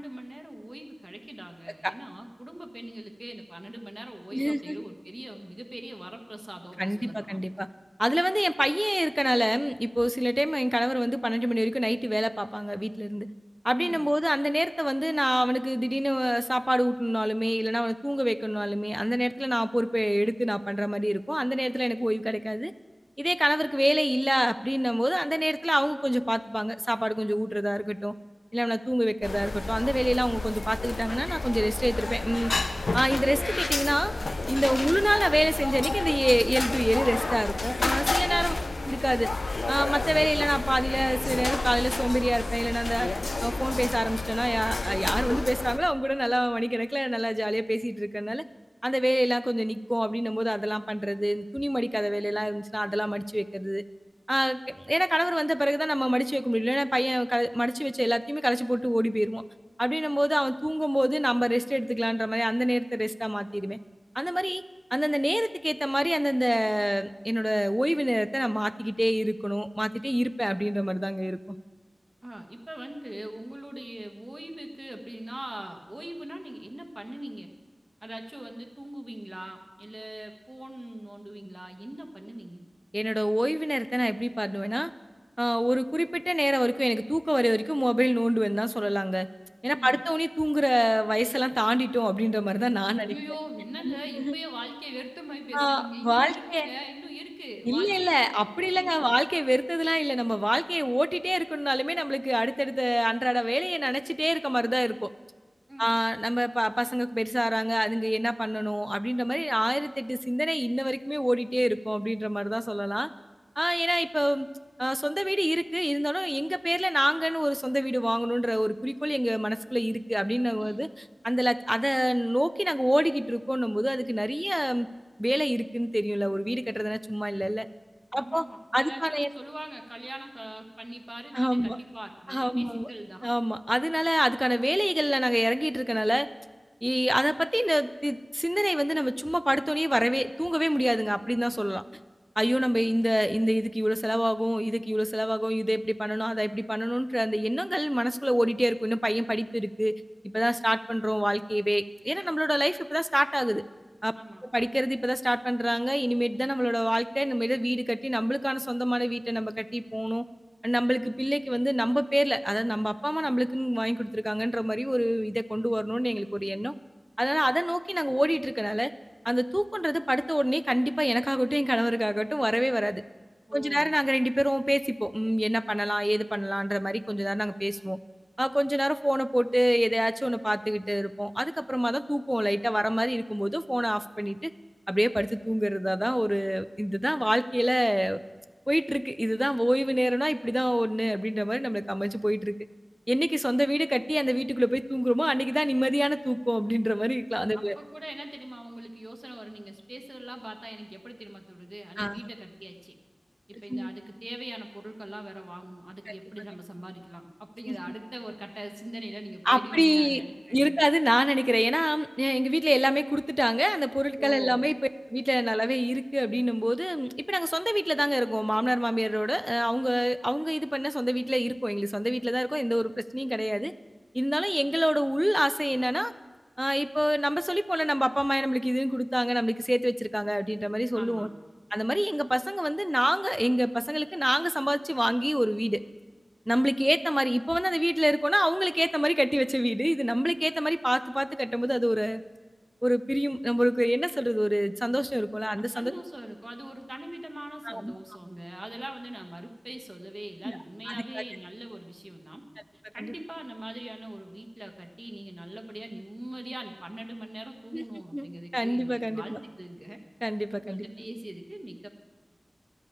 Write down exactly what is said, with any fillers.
பன்னெண்டு மணி நேரம் ஓய்வு கிடைக்குதாங்க. ஏன்னா, குடும்ப பெண்களுக்கு இந்த பன்னெண்டு மணி நேரம் ஓய்வு அப்படிங்கிறது ஒரு பெரிய மிகப்பெரிய வரப்பிரசாதம் அப்படின்னு கண்டிப்பா, சொல்லலாம். கண்டிப்பா. அதுல வந்து என் பையன் இருக்கனால, இப்போ சில டைம் என் கணவர் வந்து பன்னிரண்டு மணி வரைக்கும் நைட்டு வேல பாப்பாங்க வீட்ல இருந்து. ம். அப்டின்னும்போது அந்த நேரத்த வந்து நான் அவனுக்கு திடீர்னு சாப்பாடு ஊட்டணும்னாலுமே, இல்லன்னா அவன தூங்க வைக்கணும்னாலுமே, அந்த நேரத்துல நான் பொறுப்ப எடுத்து நான் பண்ற மாரி இருக்கும். அந்த நேரத்துல எனக்கு ஓய்வு கிடைக்காது. இதே கணவருக்கு வேலை இல்ல அப்டின்னும்போது, அந்த நேரத்துல அவங்க கொஞ்சம் பாத்துப்பாங்க. சாப்பாடு கொஞ்சம் ஊட்டுறதா இருக்கட்டும், இல்ல அவன தூங்க வைக்கிறதா இருக்கட்டும், அந்த வேலையெல்லாம் அவங்க கொஞ்சம் பாத்துக்கிட்டாங்கன்னா, நான் கொஞ்சம் ரெஸ்ட் எடுத்திருப்பேன். ம். ஆ இந்த ரெஸ்ட் கேட்டீங்கன்னா, இந்த முழு நாள் நான் வேலை செஞ்ச அன்னைக்கு அந்த ஏ ஏழு டூ ஏழு ரெஸ்ட்டா இருக்கும். ஆ சில நேரம் இருக்காது. ஆ மத்த வேலையில நான் பாதியில சில நேரம் காலையில சோம்பேறியா இருப்பேன். இல்லன்னா அந்த அ ஃபோன் பேச ஆரம்பிச்சுட்டேன்னா, யா யார் வந்து பேசுறாங்களோ அவங்க கூட நல்லா மணிக்கணக்குல நல்லா ஜாலியா பேசிட்டு இருக்கனால, அந்த வேலையெல்லாம் கொஞ்சம் நிக்கும் அப்டின்னும்போது அதெல்லாம் பண்றது. துணி மடிக்காத வேலையெல்லாம் இருந்துச்சுன்னா, அதெல்லாம் மடிச்சு வைக்கிறது. ஆ ஏன்னா கணவர் வந்த பிறகு தான் நம்ம மடிச்சு வைக்க முடியும். இல்லன்னா பையன் க மடிச்சு வச்ச எல்லாத்தையுமே கலச்சு போட்டு ஓடி போயிருவான். அப்டின்னும்போது அவன் தூங்கும்போது நம்ம ரெஸ்ட் எடுத்துக்கலான்ற மாரி அந்த நேரத்த ரெஸ்ட்டா மாத்திருவேன். அந்த மாரி அந்தந்த நேரத்துக்கு ஏத்த மாரி அந்தந்த என்னோட ஓய்வு நேரத்த நான் மாத்திக்கிட்டே இருக்கணும். மாத்திட்டே இருப்பேன் அப்டின்ற மாரி தாங்க இருக்கும். ஆ இப்ப வந்து உங்களுடைய ஓய்வுக்கு அப்படின்னா, ஓய்வுனா நீங்க என்ன பண்ணுவீங்க? அதாச்சும் வந்து தூங்குவீங்களா? இல்ல ஃபோன் நோண்டுவீங்களா? என்ன பண்ணுவீங்க? என்னோட ஓய்வு நேரத்த நான் எப்படி பண்ணுவேன்னா, அ ஒரு குறிப்பிட்ட நேரம் வரைக்கும் எனக்கு தூக்கம் வர வரைக்கும் மொபைல் நோண்டுவேன்னு தான் சொல்லலாங்க. ஏன்னா ம். படுத்தவுனே தூங்குற வயசெல்லாம் தாண்டிட்டோம் அப்டின்ற மாரி தான் நான் ஐய்யயோ! நெனைக்கிறேன். என்னங்க இப்பயே வாழ்க்கைய வெறுத்த மாரி ஆ பேசுறீங்க. இன்னும் வாழ்க்கை இருக்குங்க. இன்னும் இருக்கு. இல்ல, இல்ல. வாழ்க்கை அப்படி இல்லங்க. ம். வாழ்க்கைய வெறுத்ததுலாம் இல்ல. நம்ம வாழ்க்கைய ஓட்டிட்டே இருக்கணும்னாலுமே நம்மளுக்கு அடுத்தடுத்த அன்றாட வேலைய நெனச்சுட்டே இருக்க மாரி தான் இருக்கும். ஆ ம். நம்ம ப பசங்க பெருசாகுறாங்க. அதுங்க என்ன பண்ணணும்? அப்படின்ற மாரி ஆயிரத்து எட்டு சிந்தனை இன்ன வரைக்குமே ஓடிட்டே இருக்கும் அப்படின்ற மாரி தான் சொல்லலாம். ஆ ஏன்னா இப்போ அ சொந்த வீடு இருக்கு. இருந்தாலும் எங்க பேர்ல நாங்கன்னு ஒரு சொந்த வீடு வாங்கணுன்ற ஒரு குறிக்கோள் எங்க மனசுக்குள்ள இருக்கு. அப்படின்னும்போது, ம். அந்த லட்ச் அத நோக்கி நாங்க ஓடிக்கிட்டு இருக்கோன்னும்போது, அதுக்கு நெறைய வேலை இருக்குன்னு தெரியும்ல. ஒரு வீடு கட்டுறதுனா சும்மா இல்லல்ல. அப்போ ஆமாமா. அதுக்கான அதாச்சும் சொல்லுவாங்க, "கல்யாணம் க பண்ணிப்பாரு, வீடு ஆமா. கட்டிப்பார்." ரெண்டுமே ஆமாங்க. சிக்கல் தான். ஆமா. அதனால அதுக்கான வேலைகள்ல நாங்க இறங்கிட்டு இருக்கனால, இ அத பத்தி இந்த தி சிந்தனை வந்து நம்ம சும்மா படுத்தோனே வரவே தூங்கவே முடியாதுங்க. அப்படின்னு தான் சொல்லலாம். ஐயோ! நம்ம இந்த இந்த இதுக்கு இவ்வளோ செலவாகும், இதுக்கு இவ்வளோ செலவாகும், இத இப்படி பண்ணணும், அத இப்படி பண்ணணுன்ற அந்த எண்ணங்கள் மனசுக்குள்ள ஓடிட்டே இருக்கும். இன்னும் பையன் படிப்பு இருக்கு. இப்பதான் ஸ்டார்ட் பண்றோம் வாழ்க்கையவே. ஏன்னா நம்மளோட லைஃப் இப்ப தான் ஸ்டார்ட் ஆகுது. அப் ஆமா. படிக்கிறது இப்ப தான் ஸ்டார்ட் பண்றாங்க. இனிமேட்டு தான் நம்மளோட வாழ்க்கை. இனிமேல் தான் வீடு கட்டி நம்மளுக்கான சொந்தமான வீட்ட நம்ம கட்டி போணும். நம்பளுக்கு பிள்ளைக்கு வந்து நம்ப பேர்ல, அதாவது நம்ப அப்பா, அம்மா நம்பளுக்குன்னு வாங்கி குடுத்துருக்காங்கன்ற மாரி ஒரு இத கொண்டு வரணும்னு எங்களுக்கு ஒரு எண்ணம். அதனால அத நோக்கி நாங்க ஓடிட்டு இருக்கனால, அந்த தூக்கம்ன்றது படுத்த உடனே கண்டிப்பா எனக்காகட்டும், என் கணவருக்காகட்டும் வரவே வராது. ஓ! கொஞ்ச நேரம் நாங்க ரெண்டு பேரும் பேசிப்போம். ம் என்ன பண்ணலாம்? ஏது பண்ணலான்ற மாரி கொஞ்ச நேரம் நாங்க பேசுவோம். அ கொஞ்ச நேரம் ஃபோன போட்டு எதையாச்சும் ஒண்ணு பார்த்துக்கிட்டு இருப்போம். அதுக்கப்புறமா தான் தூக்கம் லைட்டா வர மாரி இருக்கும்போது, ஃபோன ஆஃப் பண்ணிட்டு, அப்படியே படுத்து தூங்குறதா தான் ஒரு இதுதான் வாழ்க்கையில போயிட்டுருக்கு. இதுதான் ஓய்வு நேரம்னா இப்படிதான் ஒண்ணு அப்படின்ற மாரி நம்மளுக்கு அமைஞ்சு போயிட்டுருக்கு. என்னைக்கு சொந்த வீடு கட்டி அந்த வீட்டுக்குள்ள போய் தூங்குறோமோ, அன்னைக்கு தான் நிம்மதியான தூக்கம் அப்படின்ற மாரி இருக்கலாம். அந்த அப்ப கூட என்ன தெரியுமா உங்களுக்கு யோசனை வரும்? நீங்க ஸ்பேஸெல்லாம் பார்த்தா எனக்கு எப்படி தெரியுமா தோணுது? அந்த ஆ வீட்ட கட்டியாச்சு. இப்ப இந்த அதுக்கு தேவையான பொருட்கள்லாம் வேற வாங்கணும். அதுக்கு எப்படி கண்டிப்பா, நம்ம சம்பாதிக்கலாம்? அப்படிங்கிற அடுத்த ஒரு கட்ட சிந்தனையில நீங்க அப்படி போயிடுவீங்கன்னு நான் நெனைக்கிறேன். இருக்காதுன்னு நான் நெனைக்கிறேன். ஏன்னா, எ எங்க வீட்ல எல்லாமே குடுத்துட்டாங்க. அந்த ஓ! பொருட்கள் எல்லாமே இப்ப வீட்ல நல்லாவே இருக்கு அப்டின்னும்போது, இப்ப நாங்க சொந்த வீட்ல தாங்க இருக்கோம். மாமனார், மாமியாரோட அ அவங்க அவங்க இது பண்ண சொந்த வீட்ல இருக்கோம். எங்களுக்கு சொந்த வீட்ல தான் இருக்கோம். எந்த ஒரு பிரச்சனையும் கிடையாது. இருந்தாலும் எங்களோட உள் ஆசை என்னன்னா, அ இப்போ நம்ம சொல்லிப்போம்ல, நம்ம அப்பா, அம்மா நம்மளுக்கு இதுன்னு குடுத்தாங்க, நம்மளுக்கு சேர்த்து வச்சிருக்காங்க அப்டின்ற மாரி ஆமா. சொல்லுவோம். அந்த மாரி எங்க பசங்க வந்து நாங்க எங்க பசங்களுக்கு நாங்க சம்பாதிச்சு வாங்கி ஒரு வீடு. நம்பளுக்கு ஏத்த மாரி இப்ப வந்து அந்த வீட்ல இருக்கோம்னா, அவங்களுக்கு ஏத்த மாரி கட்டி வச்ச வீடு. இது நம்பளுக்கு ஏத்த மாரி பார்த்து, பார்த்து கட்டும்போது அது ஒரு ஒரு பிரியும் நம்மளுக்கு என்ன சொல்றது? ஒரு சந்தோஷம் இருக்கும்ல. அந்த சந்தோஷம் சந்தோஷம் இருக்கும். அது ஒரு தனிவிதமான ஆமா. சந்தோஷங்க. அதெல்லாம் வந்து நான் மறுப்பே சொல்லவே இல்ல. அது உண்மையாவே அதுக்காக நல்ல ஒரு விஷயம் தான். கண்டிப்பா, கண்டிப்பா. கண்டிப்பா அந்த மாதிரியான ஒரு வீட்ல கட்டி நீங்க நல்லபடியா நிம்மதியா அந்த பன்னெண்டு மணி நேரம் தூங்கணும் அப்படிங்கிறதுக்கு கண்டிப்பா, என்னுடைய கண்டிப்பா. வாழ்த்துக்கள்ங்க. கண்டிப்பா, உங்கள்ட்ட கண்டிப்பா. பேசியதுக்கு மிக்க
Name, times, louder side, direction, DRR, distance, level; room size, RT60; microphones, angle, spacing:
voice 1, 0.0-7.4 13.8-14.1 38.3-38.5 72.2-77.5 78.0-82.7 89.8-90.1 93.0-98.3 98.7-99.2 105.7-106.0 120.6-120.8 128.1-133.3 154.2-154.4 173.5-173.9 197.5-202.9 203.5-210.8 214.2-214.7 230.9-231.3 245.6-252.5 252.7-260.0 260.6-261.9, right 1 dB, 30° right, 3 dB, 1.2 m, -41 dB
voice 2, 4.3-4.8 6.8-7.7 8.0-13.3 13.6-22.7 23.2-28.1 28.5-32.5 32.9-34.1 34.5-38.5 38.9-39.3 39.7-43.1 43.4-48.4 48.8-53.8 54.3-59.4 59.8-63.8 64.2-64.6 64.9-71.6 82.9-84.9 85.4-89.3 89.6-93.1 93.8-94.4 95.5-96.7 97.6-105.1 105.8-113.1 113.6-114.5 114.8-120.9 121.2-124.9 125.2-127.7 128.1-128.4 128.7-129.3 131.3-131.8 132.3-132.9 133.2-136.3 136.8-141.8 142.4-153.6 154.0-154.1 154.4-160.3 160.6-166.7 167.2-168.9 169.2-173.0 173.5-178.0 178.4-184.5 184.9-188.2 188.7-192.6 193.1-197.8 202.0-202.2 203.7-203.9 206.1-206.2 207.7-207.8 209.5-210.2 210.5-214.8 215.1-223.7 224.1-226.1 226.6-231.3 231.7-235.8 236.5-242.2 242.8-245.9 247.7-247.9 250.4-250.6 250.9-251.2 253.0-253.1 257.7-257.8 258.1-258.3 258.5-259.4 260.2-260.9, equal, 5° right, 12 dB, 0.4 m, -26 dB
sound 1, 29.2-45.8, left 3 dB, 90° left, 0.5 m, -31 dB
13.0 x 5.3 x 8.6 m, 1.4 s
wide cardioid pair, 70°, 0 cm